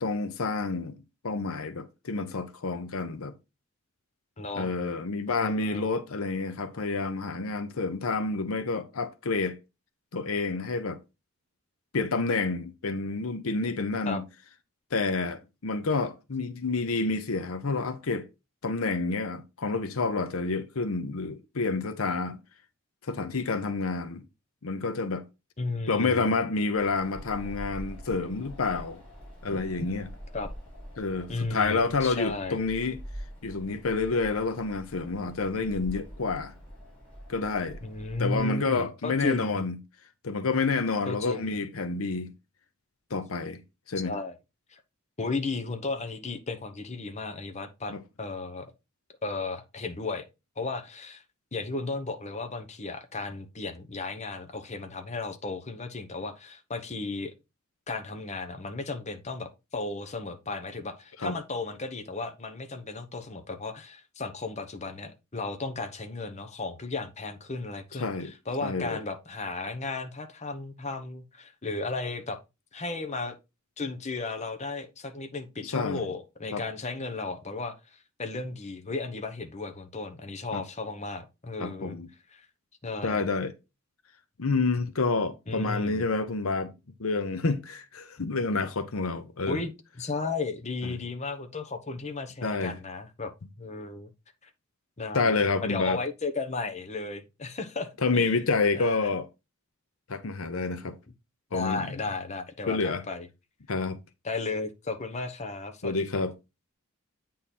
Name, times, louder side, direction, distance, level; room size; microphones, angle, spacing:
voice 1, 0.0-3.3 4.6-9.6 10.1-11.0 11.9-14.2 14.9-18.3 18.6-22.4 23.1-24.2 24.6-25.2 25.9-29.0 29.4-30.1 31.0-33.0 33.4-36.5 37.3-37.8 38.2-39.8 40.2-42.3 43.1-43.6 43.9-44.1 47.9-48.0 61.2-61.3 68.0-68.3 68.6-69.0 75.6-76.1 76.5-76.6 80.5-80.6 81.6-82.1 83.0-83.5 84.4-86.7 87.0-89.6 90.8-91.0 92.4-92.8 95.1-96.0 98.0-99.3 100.1-100.9 101.5-102.0 102.7-103.0 103.7-104.0 105.8-106.3, left 3 dB, 80° left, 0.8 m, -29 dB
voice 2, 4.4-4.7 5.3-5.9 14.1-14.2 25.6-26.2 30.3-30.5 31.3-32.6 37.8-39.6 41.0-41.5 44.0-44.3 44.7-44.8 45.2-48.7 49.2-50.2 50.6-51.2 51.5-57.3 57.9-72.4 72.7-73.4 73.8-82.0 82.3-82.5 82.8-83.2 85.5-86.0 89.5-89.7 90.0-93.3 93.6-94.1 94.4-94.5 95.0-98.4 98.7-99.1 101.5-103.3 104.2-106.2, left 3 dB, 35° left, 0.9 m, -34 dB
Wind, 26.8-38.4, equal, 5° left, 4.7 m, -45 dB
8.5 x 3.8 x 4.3 m
head